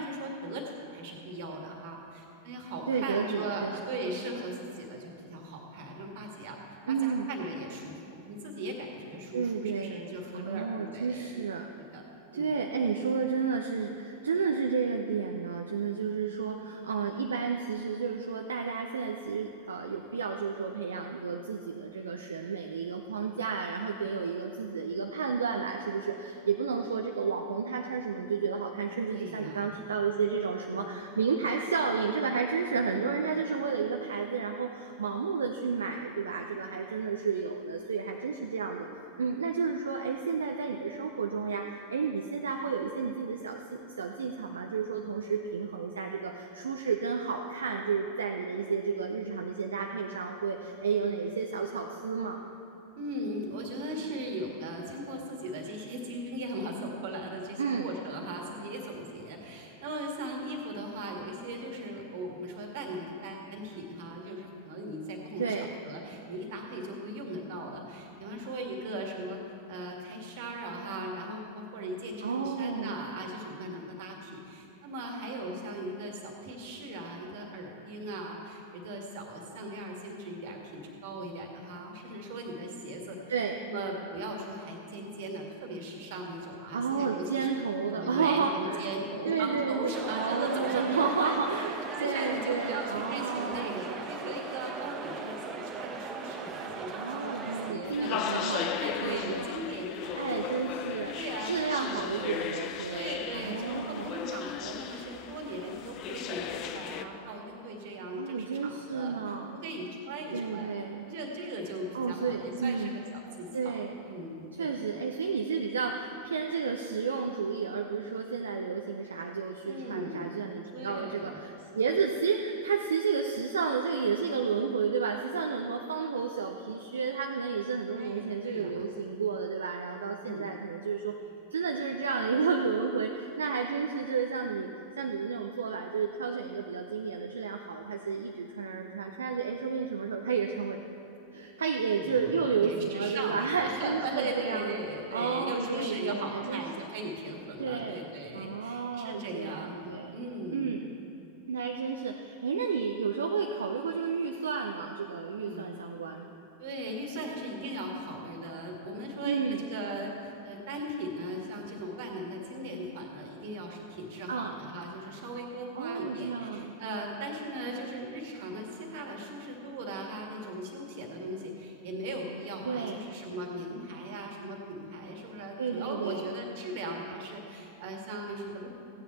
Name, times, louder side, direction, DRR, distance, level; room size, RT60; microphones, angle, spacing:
voice 1, 0.0-6.6 6.9-11.4 11.9-12.0 12.3-12.6 29.1-29.8 30.7-30.8 53.0-83.2 83.6-87.5 87.9-100.6 101.1-102.5 102.9-109.1 109.6-110.7 111.1-113.7 114.0-114.8 119.7-120.3 120.7-121.4 125.9-126.1 127.9-128.8 130.2-130.5 141.9-150.8 155.3-155.7 156.6-159.4 159.7-178.7, right 1 dB, 50° right, 2 dB, 1.9 m, -38 dB
voice 2, 2.9-3.7 6.9-7.3 9.3-10.0 10.3-11.7 12.3-38.9 39.2-52.4 57.6-57.9 65.4-65.7 72.2-72.9 83.3-83.6 86.7-88.8 89.2-93.8 96.9-99.6 100.1-101.2 101.4-104.1 108.2-109.6 110.3-111.1 111.9-112.9 113.5-113.9 114.5-131.2 131.5-134.7 135.0-140.8 141.3-144.8 145.1-146.8 147.6-148.0 148.3-150.2 150.5-150.8 151.5-156.3 159.2-159.6 164.3-164.6 165.8-166.7 172.6-173.1 175.6-176.3, right 5 dB, 70° right, 3 dB, 0.6 m, -31 dB
sound 1, 89.9-97.7, right 4 dB, 25° right, 1.0 m, -39 dB
sound 2, 97.8-107.1, left 8 dB, 40° left, 0.6 m, -36 dB
15.5 x 9.7 x 4.3 m, 2.9 s
figure-of-eight pair, 90°, 0 cm